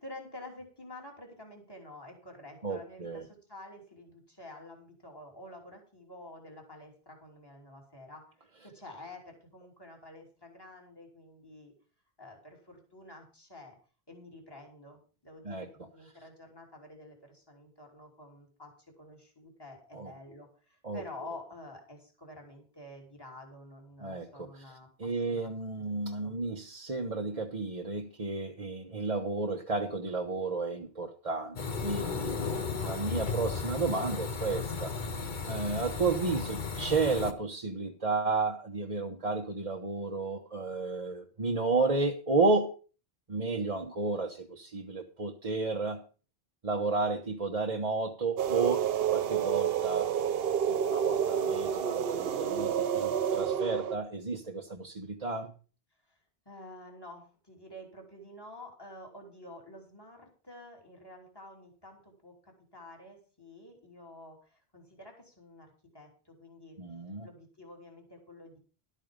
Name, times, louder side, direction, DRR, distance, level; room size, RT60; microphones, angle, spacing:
voice 1, 0.0-11.7 12.2-13.8 14.1-25.5 25.9-26.4 32.8-33.3 56.1-56.2 56.4-66.8 67.2-68.6, left 1 dB, 25° left, 1 dB, 3.2 m, -49 dB
voice 2, 2.6-3.2 15.4-15.7 19.9-20.1 20.8-21.0 24.0-24.3 24.5-24.7 25.0-32.3 32.8-34.9 35.5-42.7 43.3-46.0 46.6-48.8 49.1-50.1 50.6-55.5 66.8-67.3, right 3 dB, 35° right, 2 dB, 1.1 m, -32 dB
sound 1, 31.6-37.3, left 5 dB, 50° left, 1.3 m, -35 dB
sound 2, 48.4-53.9, right 8 dB, 70° right, 0.9 m, -29 dB
12.5 x 8.9 x 5.2 m, 0.38 s
omnidirectional pair, 1.0 m